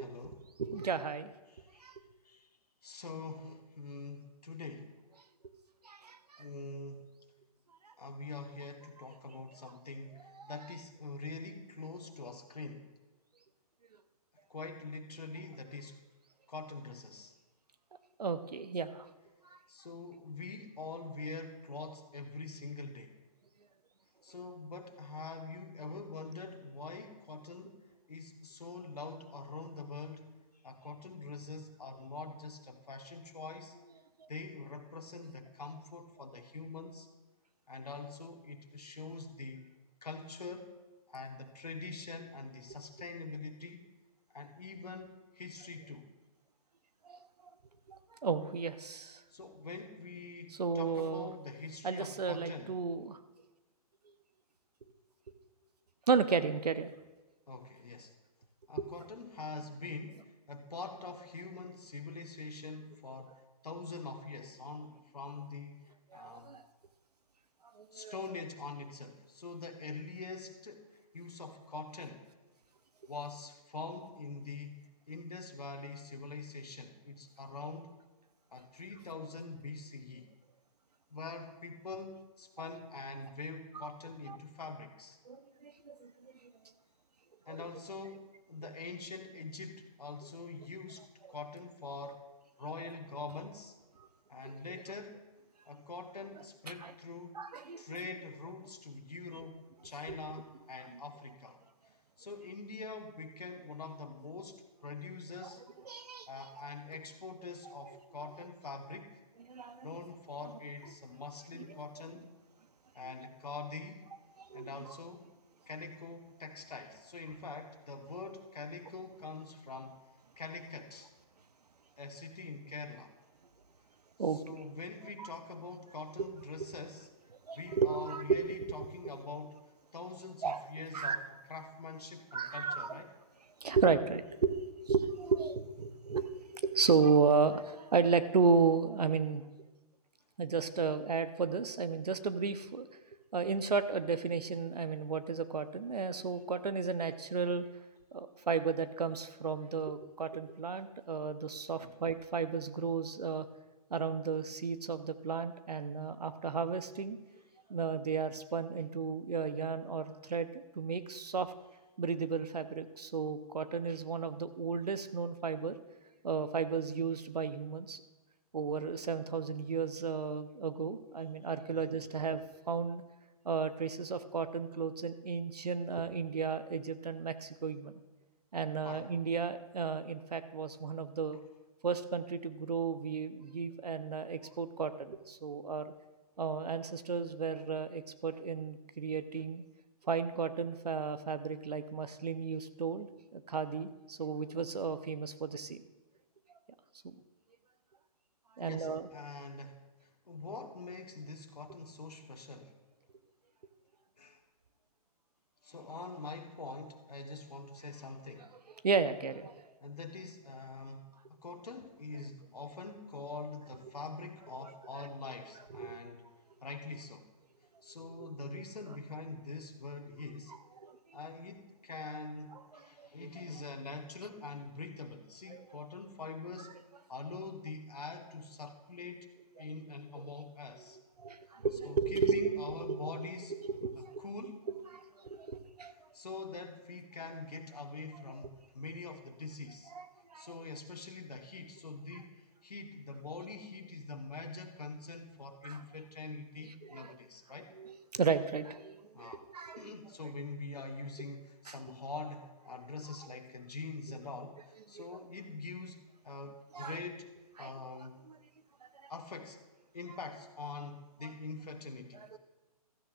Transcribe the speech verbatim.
Hello. Yeah, hi. So mm, today mm, uh, we are here to talk about something that is really close to our screen. Quite literally, that is cotton dresses. Okay, yeah. So we all wear clothes every single day. So, but have you ever wondered why cotton is so loved around the world? Uh, cotton dresses are not just a fashion choice, they represent the comfort for the humans, and also it shows the culture and the tradition and the sustainability and even history too. Oh, yes. So, when we talk about the So, I history just of uh, like cotton, to. No, no, carry on, carry on. okay, yes. Uh, cotton has been a part of human civilization for thousands of years on from the um, Stone Age on itself. So the earliest use of cotton was found in the Indus Valley civilization. It's around uh, three thousand B C E, where people spun and wove cotton into fabrics. And also the ancient Egypt also used cotton for royal garments, and later a cotton spread through trade routes to Europe, China and Africa. So India became one of the most producers uh, and exporters of cotton fabric, known for its muslin cotton and khadi and also calico textiles. So, in fact, the word calico comes from Calicut, a city in Kerala. So, Okay. when we talk about cotton dresses, we are really talking about thousands of years of craftsmanship and culture, right? Right, right. So, uh, I'd like to, I mean, just uh, add for this. I mean, just a brief, uh, in short, a definition. I mean, what is a cotton? Uh, so, cotton is a natural uh, fiber that comes from the cotton plant. Uh, the soft white fibers grows uh, around the seeds of the plant, and uh, after harvesting, uh, they are spun into uh, yarn or thread to make soft, breathable fabric. So, cotton is one of the oldest known fiber uh, fibers used by humans over seven thousand years uh, ago. I mean, archaeologists have found uh, traces of cotton clothes in ancient uh, India, Egypt, and Mexico, even. And uh, Wow. India, uh, in fact, was one of the first country to grow, weave, weave and uh, export cotton. So our uh, ancestors were uh, expert in creating fine cotton fa- fabric like muslin, you told, uh, khadi, so which was uh, famous for the same. Yeah. So and Yes, uh, and what makes this cotton so special? So, on my point, I just want to say something. yeah, yeah, carry on. And that is, um, cotton is often called the fabric of all lives, and rightly so. So, the reason behind this word is uh, it can, it is uh, natural and breathable. See, cotton fibers allow the air to circulate in and among us, so keeping our bodies uh, cool so that we can get away from many of the disease, so especially the heat. So the heat, the body heat is the major concern for infertility nowadays, right? Right, right. Ah. So when we are using some hard uh, dresses like uh, jeans and all, so it gives a great um, affects impacts on the infertility.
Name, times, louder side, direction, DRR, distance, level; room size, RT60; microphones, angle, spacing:
voice 1, 0.0-0.4 1.5-1.9 2.2-2.5 2.8-5.0 6.4-7.1 8.0-12.9 14.5-16.0 16.5-17.3 19.7-23.2 24.2-27.8 28.1-30.4 30.6-33.7 34.3-37.1 37.7-39.7 40.0-40.8 41.1-43.9 44.3-46.1 49.3-52.8 57.5-58.1 58.7-63.3 63.6-65.8 66.1-66.5 67.9-70.9 71.1-72.3 73.1-78.0 78.5-80.3 81.1-85.2 87.5-92.2 92.6-93.8 94.3-95.3 95.6-97.4 97.8-101.6 101.8-105.6 106.3-109.2 109.8-112.3 112.9-114.1 114.5-115.3 115.7-120.0 120.4-121.1 122.0-123.1 124.3-127.1 127.5-129.6 129.9-131.2 131.5-133.1 151.7-152.0 161.3-161.4 171.7-171.9 178.8-179.1 198.6-202.8 204.2-204.4 205.6-208.6 209.8-211.1 211.4-216.2 216.6-217.3 217.8-220.5 221.1-226.7 227.1-229.3 229.6-231.0 231.8-233.6 234.0-234.7 235.9-239.9 240.3-247.7 249.1-249.4 249.7-257.3 257.6-258.2 259.1-259.6 259.9-262.4, left 3 dB, 90° left, 3 dB, 1.3 m, -44 dB
voice 2, 0.6-1.3 1.8-2.0 5.8-6.5 7.8-7.9 10.4-10.5 18.2-19.1 19.5-19.6 34.2-34.3 47.0-47.2 47.9-49.2 50.6-51.3 51.8-53.2 56.1-56.9 58.8-58.9 66.1-66.6 67.7-68.2 84.3-84.4 85.3-86.5 87.5-87.6 94.0-94.1 96.8-96.9 97.3-97.8 100.1-100.2 105.4-105.5 105.9-106.3 109.5-109.9 114.4-114.7 124.2-124.6 127.5-128.4 128.8-128.9 130.4-130.6 130.9-131.2 132.3-133.0 133.6-139.5 140.4-142.9 143.3-147.7 148.1-153.5 153.9-157.2 157.7-161.5 162.0-165.8 166.2-168.0 168.5-173.0 173.4-177.9 178.5-181.4 181.8-185.9 186.4-189.6 190.0-195.8 197.0-197.1 198.6-199.1 208.8-209.5 215.8-216.0 218.2-218.3 218.5-218.6 220.8-221.0 222.7-223.1 225.5-225.6 231.2-232.4 232.8-233.0 233.6-234.2 235.2-235.9 239.9-240.5 245.6-245.8 246.8-247.1 247.7-249.8 251.7-251.8 254.9-255.1 256.7-257.0 257.6-257.7 258.3-258.4 259.0-259.1 262.3-262.4, right 5 dB, 85° right, 12 dB, 0.8 m, -33 dB
15.5 x 13.0 x 2.4 m, 1.2 s
hypercardioid pair, 135°, 20 cm